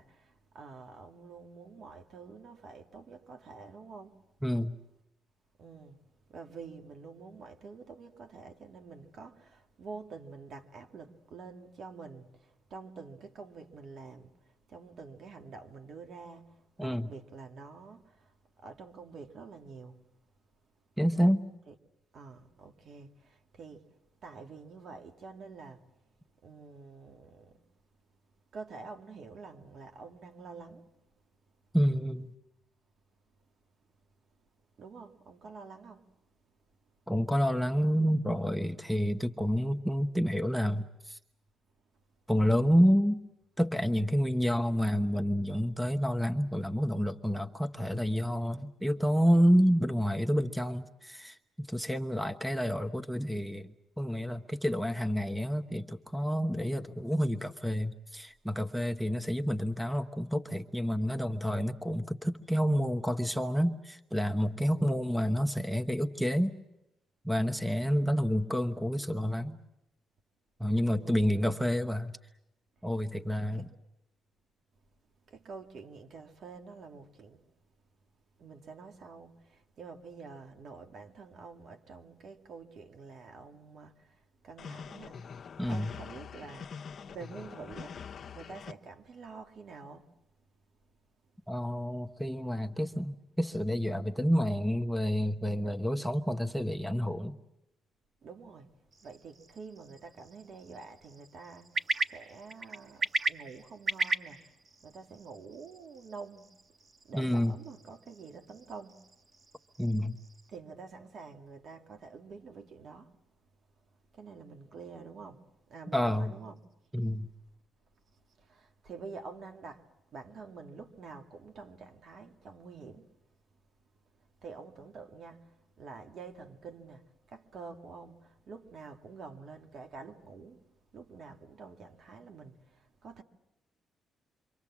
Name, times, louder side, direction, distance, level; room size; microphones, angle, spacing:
voice 1, 0.0-4.1 5.6-6.0 6.3-14.3 14.7-18.3 18.6-20.0 21.2-21.3 21.7-21.8 22.1-23.8 24.2-25.8 26.4-27.6 28.5-30.9 34.8-36.0 64.7-65.1 70.8-71.7 73.5-73.7 75.3-77.4 78.4-84.2 84.4-85.2 85.7-86.7 87.1-88.0 88.3-90.1 98.2-98.7 99.0-101.8 102.1-104.4 104.8-106.5 107.1-109.0 110.5-113.1 114.1-115.4 115.7-116.6 118.4-119.8 120.1-123.1 124.4-130.6 130.9-133.2, right 4 dB, 60° right, 2.3 m, -48 dB
voice 2, 4.4-4.7 16.8-17.1 21.0-21.4 31.7-32.3 37.1-41.2 42.3-43.2 43.6-53.7 54.0-66.6 67.2-69.6 70.6-72.2 72.8-73.7 85.6-85.9 91.5-97.4 107.1-107.6 109.8-110.2 115.9-116.3 116.9-117.3, equal, 5° right, 1.1 m, -29 dB
sound 1, 84.6-88.7, left 6 dB, 50° left, 1.0 m, -44 dB
sound 2, 98.9-110.6, right 3 dB, 40° right, 1.7 m, -39 dB
27.5 x 25.0 x 7.3 m
cardioid pair, 90°, 0 cm